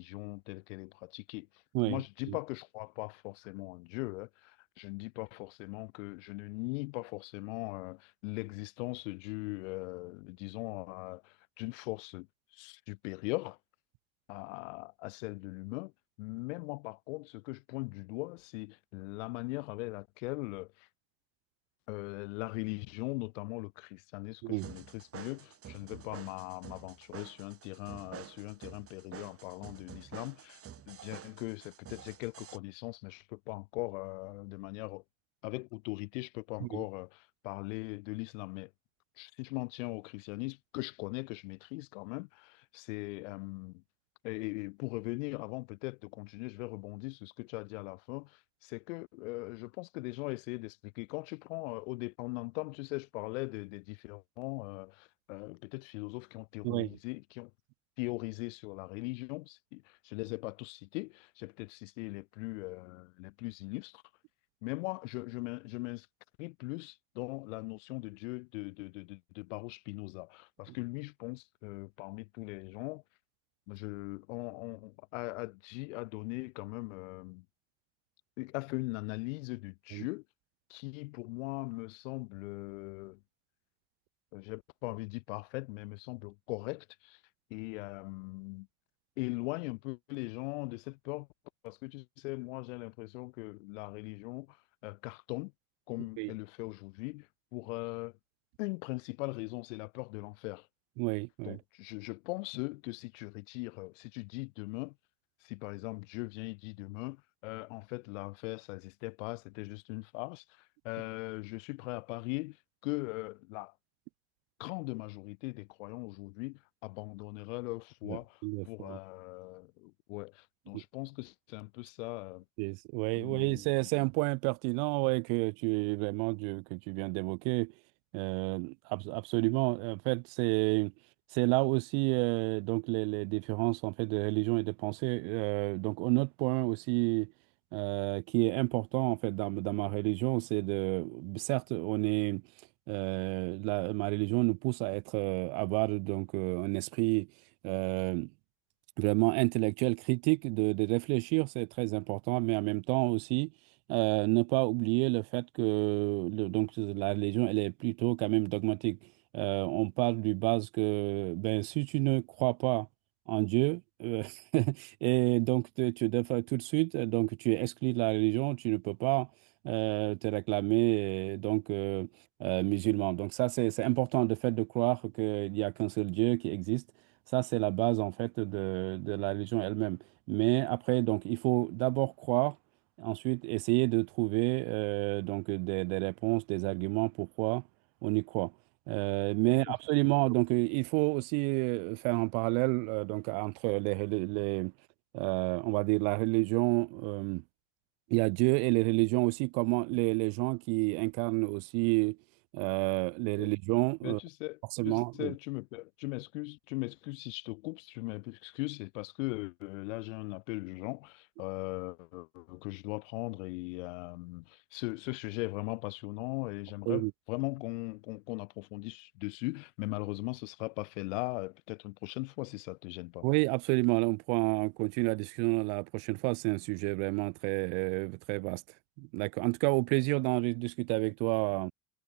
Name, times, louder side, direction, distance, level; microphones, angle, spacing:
voice 1, 0.0-1.5 1.8-12.3 12.5-13.6 14.3-15.9 16.2-20.9 21.9-35.0 35.4-38.7 39.2-43.8 44.2-57.5 58.0-64.0 64.6-66.1 66.4-73.0 73.7-77.4 78.4-80.2 80.7-83.2 84.3-87.2 87.5-88.7 89.2-91.3 91.6-94.6 94.8-95.5 95.9-98.1 98.6-100.7 101.4-104.9 105.4-112.6 112.8-113.7 114.6-122.4 123.1-123.9 189.5-189.8 190.0-190.1 203.4-203.5 204.0-204.6 204.8-223.3, left 27 dB, 80° left, 1.4 m, -40 dB
sound 1, 24.6-32.6, right 9 dB, 35° right, 7.3 m, -49 dB
voice 2, 101.0-101.6 118.1-119.0 120.7-120.8 122.6-127.7 128.1-130.9 131.3-137.3 137.7-142.4 142.9-147.3 147.6-148.3 149.0-153.5 153.9-159.0 159.3-162.9 163.3-169.3 169.6-172.1 172.4-176.8 177.3-180.0 180.3-182.6 183.0-187.6 188.0-188.5 188.9-194.7 195.1-197.4 198.1-202.2 202.5-204.2 204.8-205.3 216.9-217.1 223.2-228.6 229.0-231.7, right 37 dB, 70° right, 0.9 m, -29 dB
supercardioid pair, 115°, 37 cm